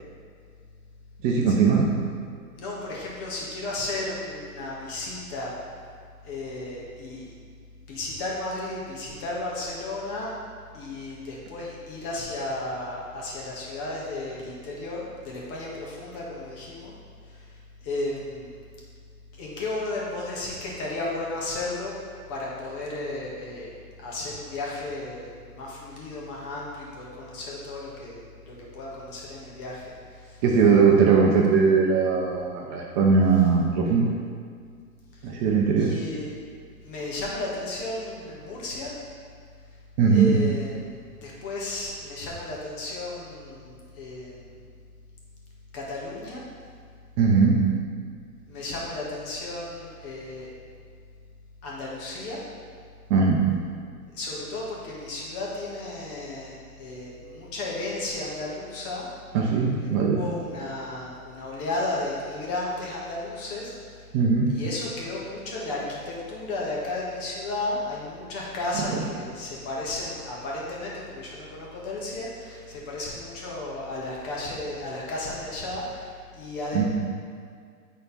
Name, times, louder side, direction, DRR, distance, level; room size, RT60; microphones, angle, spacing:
voice 1, 1.2-1.9 30.4-34.1 35.2-35.9 40.0-40.3 47.2-47.6 53.1-53.5 59.3-60.2 64.1-64.5 76.7-76.8, right 5 dB, 30° right, -1 dB, 0.8 m, -20 dB
voice 2, 2.6-5.6 6.2-7.3 7.9-10.3 10.7-16.9 17.3-18.6 19.3-21.9 22.3-23.7 24.0-30.4 35.1-35.3 35.8-36.3 36.8-38.9 40.1-44.5 45.7-46.4 48.5-50.5 51.6-52.4 54.1-59.1 59.8-63.8 64.5-76.8, left 2 dB, 30° left, -4 dB, 1.8 m, -34 dB
8.6 x 4.1 x 4.2 m, 2.1 s
figure-of-eight pair, 110°, 45 cm